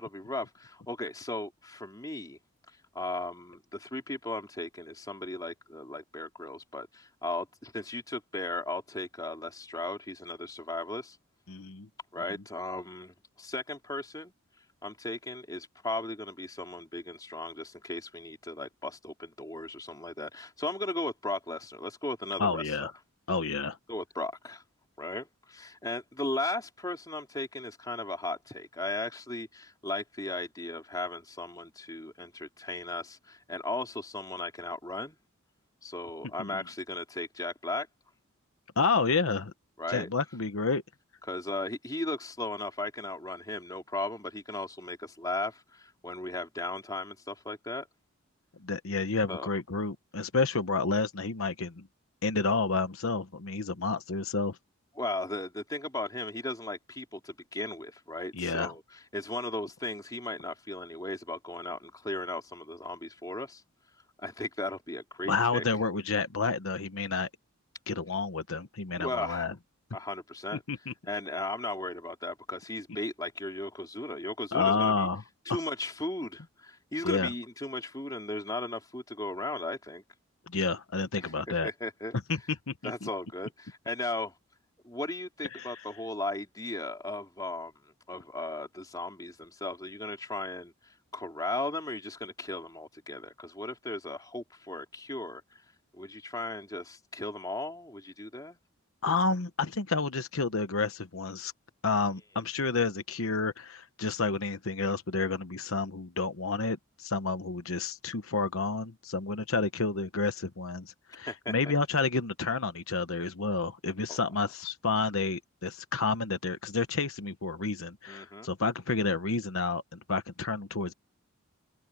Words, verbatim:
it'll be rough. Okay, so for me, um, the three people I'm taking is somebody like uh, like Bear Grylls, but I'll since you took Bear, I'll take uh, Les Stroud. He's another survivalist, mm-hmm. right? Mm-hmm. Um, second person I'm taking is probably going to be someone big and strong, just in case we need to like bust open doors or something like that. So I'm going to go with Brock Lesnar. Let's go with another. Oh wrestler. yeah, oh yeah. Go with Brock, right? And the last person I'm taking is kind of a hot take. I actually like the idea of having someone to entertain us and also someone I can outrun. So I'm actually going to take Jack Black. Oh, yeah. Right? Jack Black would be great. Because uh, he, he looks slow enough. I can outrun him, no problem. But he can also make us laugh when we have downtime and stuff like that. that yeah, you have uh, a great group. Especially with Brock Lesnar. He might can end it all by himself. I mean, he's a monster himself. Well, the the thing about him, he doesn't like people to begin with, right? Yeah. So it's one of those things he might not feel any ways about going out and clearing out some of the zombies for us. I think that'll be a great. Well, how would that work with Jack Black though? He may not get along with them. He may not well, lie. A hundred percent. And uh, I'm not worried about that because he's bait like your Yokozuna. Yokozuna's uh, gonna be too much food. He's gonna yeah. be eating too much food, and there's not enough food to go around. I think. Yeah, I didn't think about that. That's all good. And now. What do you think about the whole idea of um, of uh, the zombies themselves? Are you going to try and corral them, or are you just going to kill them altogether? Because what if there's a hope for a cure? Would you try and just kill them all? Would you do that? Um, I think I would just kill the aggressive ones. Um, I'm sure there's a cure, just like with anything else, but there are going to be some who don't want it. Some of them who are just too far gone. So I'm going to try to kill the aggressive ones. Maybe I'll try to get them to turn on each other as well. If it's something I find they that's common that they're because they're chasing me for a reason. Mm-hmm. So if I can figure that reason out, and if I can turn them towards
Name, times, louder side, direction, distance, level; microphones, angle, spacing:
voice 1, 0.0-2.4 2.9-11.2 12.1-14.3 14.8-22.9 23.9-24.6 25.0-35.2 35.8-37.9 39.8-40.1 41.3-47.9 49.3-49.5 55.0-63.6 64.2-65.6 69.0-69.5 69.9-70.6 71.0-75.1 75.5-80.0 81.2-82.1 82.8-84.3 84.8-87.7 88.1-95.6 95.9-98.6 111.3-111.5 114.1-114.2 118.1-118.5, left 2 dB, 15° left, 4.0 m, -36 dB
voice 2, 11.5-11.9 22.4-22.9 23.3-23.8 36.4-36.6 38.8-39.5 39.9-40.8 48.6-51.8 52.2-54.6 58.3-58.7 65.3-67.3 67.9-69.5 70.5-70.9 74.5-75.2 75.5-75.6 77.0-77.3 80.5-81.7 82.3-82.4 82.7-83.1 85.5-85.8 99.0-101.5 101.8-120.9, left 4 dB, 75° left, 1.0 m, -30 dB
head